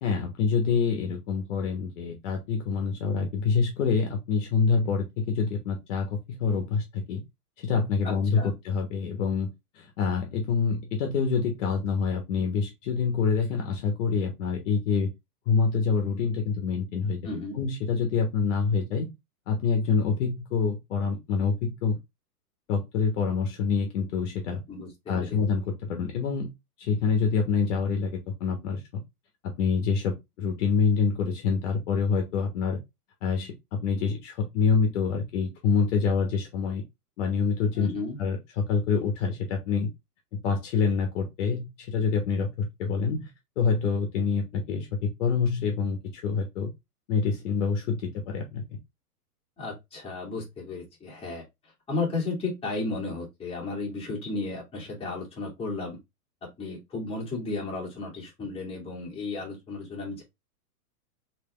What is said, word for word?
হ্যাঁ, আপনি যদি এরকম করেন যে তাড়াতাড়ি ঘুমানো যাওয়ার আগে বিশেষ করে আপনি সন্ধ্যার পরে থেকে যদি আপনার চা কফি খাওয়ার অভ্যাস থাকে, সেটা আপনাকে বন্ধ আচ্ছা। করতে হবে এবং আ এবং এটাতেও যদি কাজ না হয় আপনি বেশ কিছুদিন করে দেখেন আশা করি আপনার এই যে ঘুমাতে যাওয়ার রুটিনটা কিন্তু মেইনটেইন হয়ে যাবে হুম, হুম। এবং সেটা যদি আপনার না হয়ে যায়, আপনি একজন অভিজ্ঞ পরাম মানে অভিজ্ঞ ডক্টরের পরামর্শ নিয়ে কিন্তু সেটা বুঝতে আ পেরেছি। সমাধান করতে পারবেন এবং সেখানে যদি আপনার যাওয়ারই লাগে তখন আপনার স আপনি যেসব রুটিন মেইনটেইন করেছেন তারপরেও হয়তো আপনার আ সে আপনি যে স নিয়মিত আরকি ঘুমোতে যাওয়ার যে সময় বা নিয়মিত যে হুম, হুম। আ সকাল করে ওঠা সেটা আপনি পারছিলেন না করতে, সেটা যদি আপনি ডক্টরকে বলেন, তো হয়তো তিনি আপনাকে সঠিক পরামর্শ এবং কিছু হয়তো মেডিসিন বা ওষুধ দিতে পারে আপনাকে। আচ্ছা, বুঝতে পেরেছি। হ্যাঁ, আমার কাছেও ঠিক তাই মনে হচ্ছে। আমার এই বিষয়টি নিয়ে আপনার সাথে আলোচনা করলাম। আপনি খুব মনোযোগ দিয়ে আমার আলোচনাটি শুনলেন এবং এই আলোচনার জন্য আমি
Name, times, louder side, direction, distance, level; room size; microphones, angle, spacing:
voice 1, 0.0-7.2 7.6-15.1 15.5-17.2 17.5-19.1 19.5-22.0 22.7-24.6 25.1-26.5 26.8-28.8 29.4-32.8 33.2-36.8 37.2-37.9 38.2-39.9 40.3-43.3 43.6-46.7 47.1-48.6, left 5 dB, 50° left, 1.2 m, -26 dB
voice 2, 8.0-8.5 17.2-17.6 24.7-25.3 37.8-38.2 49.6-51.4 51.9-56.0 56.4-60.2, left 3 dB, 10° left, 1.9 m, -34 dB
3.3 x 3.3 x 3.3 m
hypercardioid pair, 145°, 47 cm